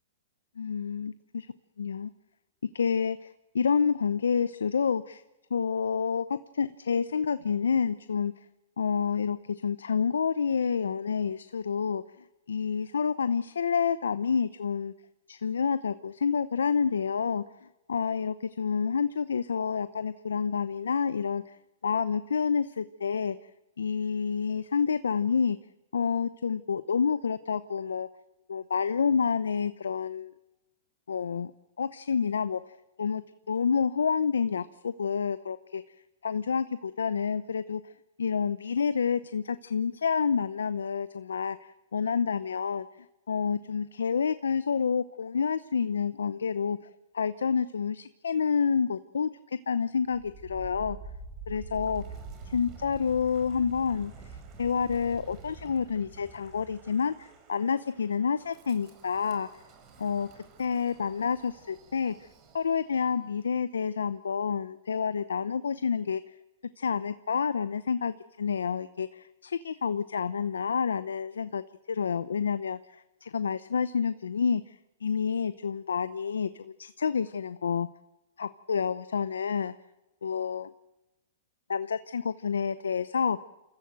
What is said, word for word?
음 그러셨군요. 이게 이런 관계일수록 저 같은 제 생각에는 좀 어 이렇게 좀 장거리의 연애일수록 이 서로 간의 신뢰감이 좀 중요하다고 생각을 하는데요. 아 이렇게 좀 한쪽에서 약간의 불안감이나 이런 마음을 표현했을 때 이 상대방이 어 좀 뭐 너무 그렇다고 뭐 뭐 말로만의 그런 뭐 확신이나 뭐 너무 너무 허황된 약속을 그렇게 강조하기보다는 그래도 이런 미래를 진짜 진지한 만남을 정말 원한다면 어 좀 계획을 서로 공유할 수 있는 관계로 발전을 좀 시키는 것도 좋겠다는 생각이 들어요. 그래서 진짜로 한번 대화를 어떤 식으로든 이제 장거리지만 만나시기는 하실 테니까 어 그때 만나셨을 때 서로에 대한 미래에 대해서 한번 대화를 나눠 보시는 게 좋지 않을까라는 생각이 드네요. 이게 '시기가 오지 않았나.'라는 생각이 들어요. 왜냐하면 지금 말씀하시는 분이 이미 좀 많이 좀 지쳐 계시는 것 같고요. 우선은 또 남자친구분에 대해서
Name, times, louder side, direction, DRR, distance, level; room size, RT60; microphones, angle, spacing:
voice 1, 0.6-1.5 1.8-2.1 2.7-5.2 5.5-8.3 8.8-12.0 12.5-14.9 15.3-21.6 21.8-23.4 23.8-25.6 25.9-28.1 28.5-30.3 31.1-31.5 31.8-32.7 33.0-35.8 36.2-37.9 38.2-42.9 43.3-46.8 47.1-51.0 51.5-52.0 52.5-54.1 54.6-59.5 60.0-60.3 60.6-62.3 62.5-66.3 66.8-71.6 71.9-77.9 78.4-79.7 80.2-80.7 81.7-83.4, left 6 dB, 85° left, 13 dB, 0.8 m, -29 dB
Wind, 50.0-63.0, right 4 dB, 35° right, 4.8 m, -47 dB
28.0 x 15.0 x 7.7 m, 1.0 s
hypercardioid pair, 125°, 0 cm